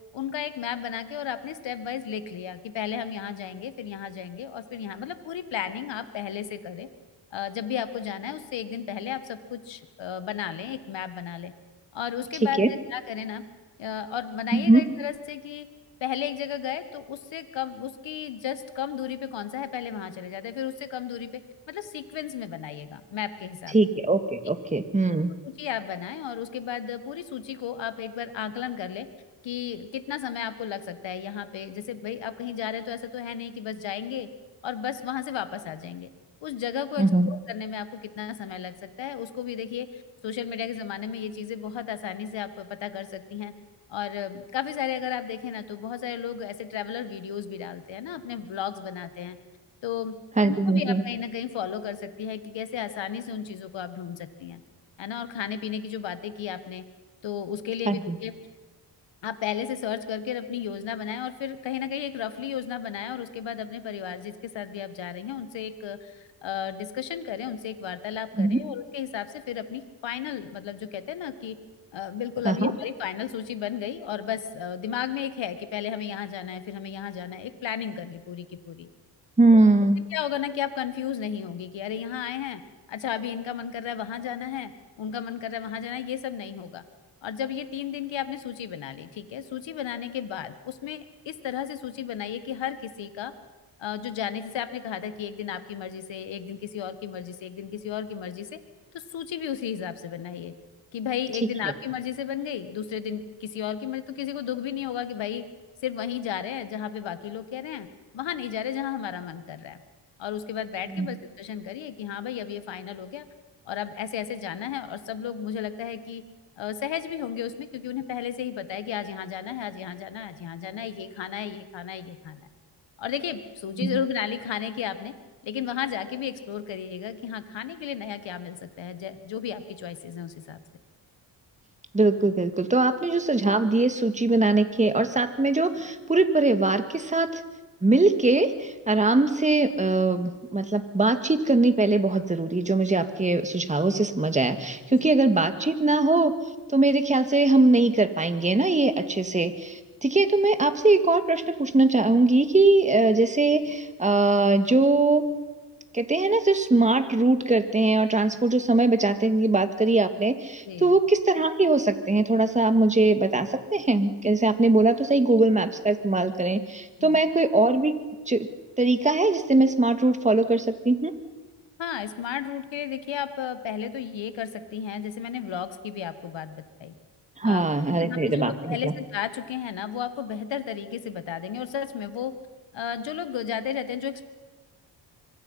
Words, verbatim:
उनका एक मैप बना के और आपने स्टेप वाइज लिख लिया कि पहले हम यहाँ जाएंगे, फिर यहाँ जाएंगे और फिर यहाँ, मतलब पूरी प्लानिंग आप पहले से करें। जब भी आपको जाना है उससे एक दिन पहले आप सब कुछ बना लें, एक मैप बना लें। और उसके बाद क्या करें ना, और बनाइएगा इस तरह से कि पहले एक जगह गए तो उससे कम, उसकी जस्ट कम दूरी पे कौन सा है पहले वहाँ चले जाते हैं, फिर उससे कम दूरी पे, मतलब सीक्वेंस में बनाइएगा मैप के हिसाब से। ठीक है, ओके ओके। सूची आप बनाएं और उसके बाद पूरी सूची को आप एक बार आकलन कर लें कि कितना समय आपको लग सकता है यहाँ पे। जैसे भाई आप कहीं जा रहे हैं तो ऐसा तो है नहीं कि बस जाएंगे और बस वहाँ से वापस आ जाएंगे। उस जगह को एक्सप्लोर करने में आपको कितना समय लग सकता है उसको भी देखिए। सोशल मीडिया के ज़माने में ये चीज़ें बहुत आसानी से आप पता कर सकती हैं। और काफ़ी सारे अगर आप देखें ना तो बहुत सारे लोग ऐसे ट्रैवलर वीडियोस भी डालते हैं ना, अपने व्लॉग्स बनाते हैं, तो उनको भी आप कहीं ना कहीं फॉलो कर सकती हैं कि कैसे आसानी से उन चीज़ों को आप ढूंढ सकती हैं, है ना। और खाने पीने की जो बातें की आपने, तो उसके लिए भी देखिए आप पहले से सर्च करके अपनी योजना बनाएं और फिर कहीं ना कहीं एक रफली योजना बनाएं और उसके बाद अपने परिवार जिसके साथ भी आप जा रही हैं उनसे एक डिस्कशन करें, उनसे एक वार्तालाप करें और उसके हिसाब से फिर अपनी फाइनल, मतलब जो कहते हैं ना कि आ, बिल्कुल अभी हमारी फाइनल सूची बन गई और बस दिमाग में एक है कि पहले हमें यहाँ जाना है, फिर हमें यहाँ जाना है, एक प्लानिंग कर ली पूरी की पूरी। तो क्या होगा ना कि आप कंफ्यूज नहीं होंगी कि अरे यहाँ आए हैं, अच्छा अभी इनका मन कर रहा है वहाँ जाना है, उनका मन कर रहा है वहाँ जाना है, ये सब नहीं होगा। और जब ये तीन दिन की आपने सूची बना ली, ठीक है, सूची बनाने के बाद उसमें इस तरह से सूची बनाइए कि हर किसी का जो जाने से आपने कहा था कि एक दिन आपकी मर्जी से, एक दिन किसी और की मर्जी से, एक दिन किसी और की मर्जी से, तो सूची भी उसी हिसाब से बनाइए कि भाई एक दिन आपकी मर्जी से बन गई, दूसरे दिन किसी और की मर्जी। तो किसी को दुख भी नहीं होगा कि भाई सिर्फ वहीं जा रहे हैं जहाँ पे बाकी लोग कह रहे हैं, वहाँ नहीं जा रहे जहाँ हमारा मन कर रहा है। और उसके बाद बैठ के बस डिस्कशन करिए कि हाँ भाई अब ये फाइनल हो गया और अब ऐसे ऐसे जाना है। और सब लोग मुझे लगता है कि सहज भी होंगे उसमें, क्योंकि उन्हें पहले से ही पता है कि आज यहाँ जाना है, आज यहाँ जाना है, आज यहाँ जाना है, ये खाना है, ये खाना है, ये खाना है। और देखिए सूची जरूर बना ली खाने की आपने, लेकिन वहाँ जाके भी एक्सप्लोर करिएगा कि हाँ खाने के लिए नया क्या मिल सकता है, जो भी आपकी चॉइसेस हैं उस हिसाब से। बिल्कुल बिल्कुल। तो आपने जो सुझाव दिए सूची बनाने के और साथ में जो पूरे परिवार के साथ मिल के आराम से आ, मतलब बातचीत करनी पहले बहुत ज़रूरी है, जो मुझे आपके सुझावों से समझ आया। क्योंकि अगर बातचीत ना हो तो मेरे ख्याल से हम नहीं कर पाएंगे ना ये अच्छे से। ठीक है, तो मैं आपसे एक और प्रश्न पूछना चाहूँगी कि जैसे जो कहते हैं ना जो स्मार्ट रूट करते हैं और ट्रांसपोर्ट जो समय बचाते हैं की बात करी आपने, तो वो किस तरह के हो सकते हैं, थोड़ा सा आप मुझे बता सकते हैं? जैसे आपने बोला तो सही गूगल मैप्स का इस्तेमाल करें, तो मैं कोई और भी तरीका है जिससे मैं स्मार्ट रूट फॉलो कर सकती हूँ? हाँ, स्मार्ट रूट के लिए देखिए आप पहले तो ये कर सकती हैं, जैसे मैंने व्लॉग्स की भी आपको बात बताई, हाँ, पहले से जा चुके हैं ना वो आपको बेहतर तरीके से बता देंगे। और सच में वो जो लोग जाते रहते हैं, जो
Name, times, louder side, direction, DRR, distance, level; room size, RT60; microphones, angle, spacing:
voice 1, 0.1-6.9 7.3-11.5 11.9-13.4 13.8-15.7 16.0-21.4 21.7-23.7 25.4-29.1 29.4-34.3 34.6-36.1 36.4-43.5 43.9-49.4 49.8-50.1 50.4-54.6 55.0-56.8 57.2-58.3 59.2-71.6 71.9-78.9 80.1-82.6 82.9-84.7 85.0-86.8 87.2-93.3 93.8-98.5 98.9-100.5 100.9-105.4 105.8-107.9 108.1-109.8 110.2-113.3 113.7-116.2 116.6-122.5 123.0-125.1 125.4-130.6 144.9-145.1 160.6-161.0 167.0-167.2 171.8-176.9 177.4-182.3 182.7-184.2, left 9 dB, 90° left, 11 dB, 1.7 m, -33 dB
voice 2, 14.5-14.8 23.7-25.3 37.0-37.3 50.4-51.0 57.9-58.2 68.4-68.6 72.4-72.7 79.4-80.0 110.9-111.1 123.8-124.0 131.9-137.4 137.8-146.3 146.7-155.2 155.9-167.9 168.3-168.5 168.8-171.1 177.4-178.9, right 2 dB, 15° right, 10 dB, 1.8 m, -21 dB
25.5 x 23.5 x 5.6 m, 1.3 s
cardioid pair, 85°, 43 cm